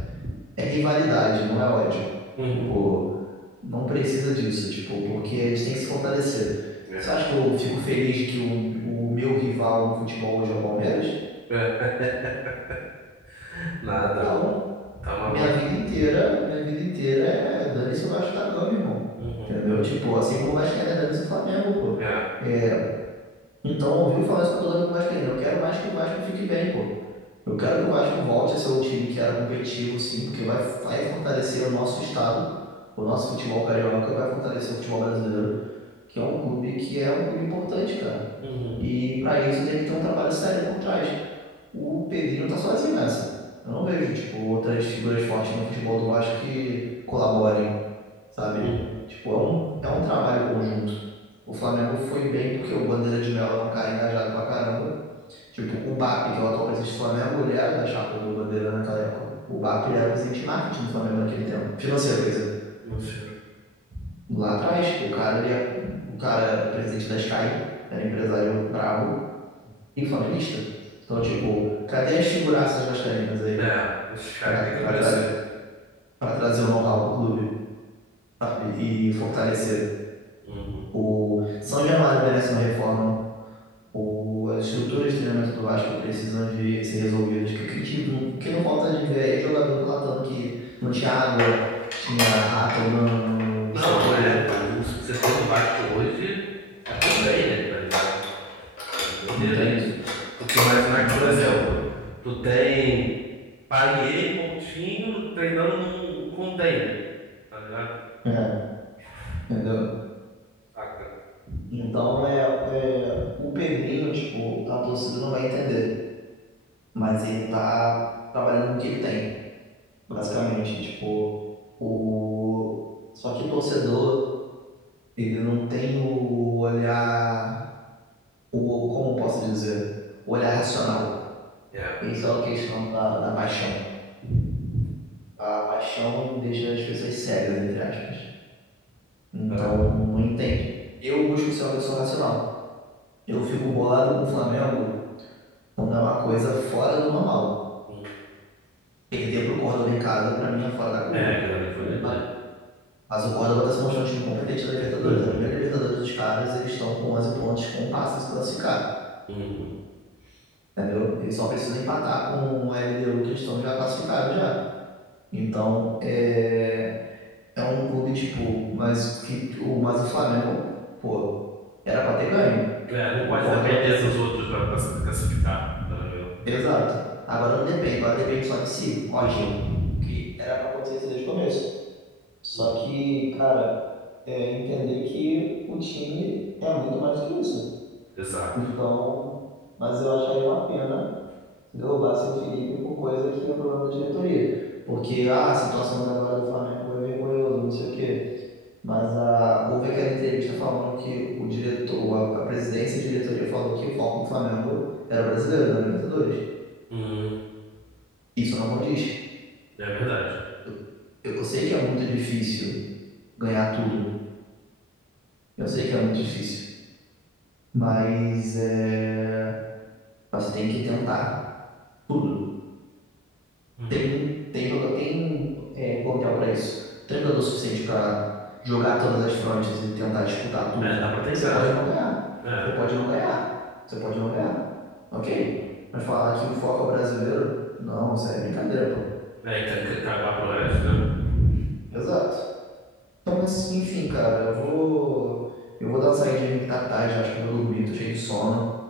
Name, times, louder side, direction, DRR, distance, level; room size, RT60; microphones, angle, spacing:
voice 1, 0.6-2.1 2.5-3.1 3.6-6.7 7.0-11.2 14.2-14.8 15.3-19.1 19.5-22.1 22.4-23.0 23.6-26.9 27.5-32.5 33.0-35.6 36.1-38.2 38.8-41.2 41.7-43.3 43.6-47.7 48.4-48.7 49.2-51.0 51.5-54.9 55.3-62.5 64.3-67.6 67.9-69.2 70.0-70.7 71.1-73.6 74.4-75.3 76.2-77.6 78.4-79.9 80.9-83.2 83.9-91.7 92.0-94.4 99.3-99.9 101.0-101.5 108.2-108.6 109.5-110.0 111.7-115.9 116.9-118.1 118.3-119.3 120.1-121.2 121.8-122.8 123.1-124.3 125.2-127.6 128.5-129.9 130.3-131.2 132.0-133.8 135.4-138.2 139.3-140.7 141.0-142.5 143.3-144.9 145.8-147.6 149.1-151.4 151.8-152.1 153.1-158.9 160.8-164.7 165.3-167.2 167.6-170.7 171.0-171.4 171.9-172.7 173.2-173.9 176.4-179.5 180.1-181.7 182.4-183.8 184.3-187.7 188.5-189.4 189.8-191.2 191.7-194.5 194.9-198.3 198.8-204.8 205.1-206.4 208.4-209.2 211.2-212.8 213.4-214.1 215.6-216.6 217.7-219.6 220.3-221.4 222.1-222.5 223.9-226.7 227.1-228.3 228.6-231.0 231.3-232.2 232.6-233.5 233.9-234.6 235.1-235.5 235.9-239.0 241.9-242.4 243.3-245.5 245.8-248.7, equal, 90° right, -7 dB, 1.1 m, -25 dB
voice 2, 2.4-2.7 6.9-7.1 11.5-12.8 13.3-14.5 15.0-15.5 19.2-19.5 22.0-22.2 38.4-38.8 48.6-49.0 49.8-49.9 62.8-63.2 63.9-64.1 71.1-71.4 73.6-75.3 80.4-80.9 93.7-96.4 96.9-98.4 99.0-99.7 100.0-101.8 102.2-103.1 103.7-106.9 107.5-107.9 109.0-109.4 110.7-111.1 111.5-111.9 120.3-120.4 131.7-132.0 134.2-134.9 139.5-140.6 147.9-148.1 151.1-152.2 154.8-155.4 159.3-159.7 172.9-176.3 179.2-180.2 182.5-182.7 188.2-188.5 206.9-207.4 209.8-210.4 223.8-224.0 230.8-231.6 232.4-232.7 239.4-241.7, right 1 dB, 50° right, -8 dB, 0.5 m, -26 dB
sound 1, 90.8-92.8 93.1-93.4 93.8-96.0 96.3-96.5 96.9-97.5 97.8-99.4 99.9-100.7 101.0-101.2 101.7-101.8, left 1 dB, 35° left, 0.6 m, -26 dB
2.6 x 2.3 x 2.7 m, 1.3 s
head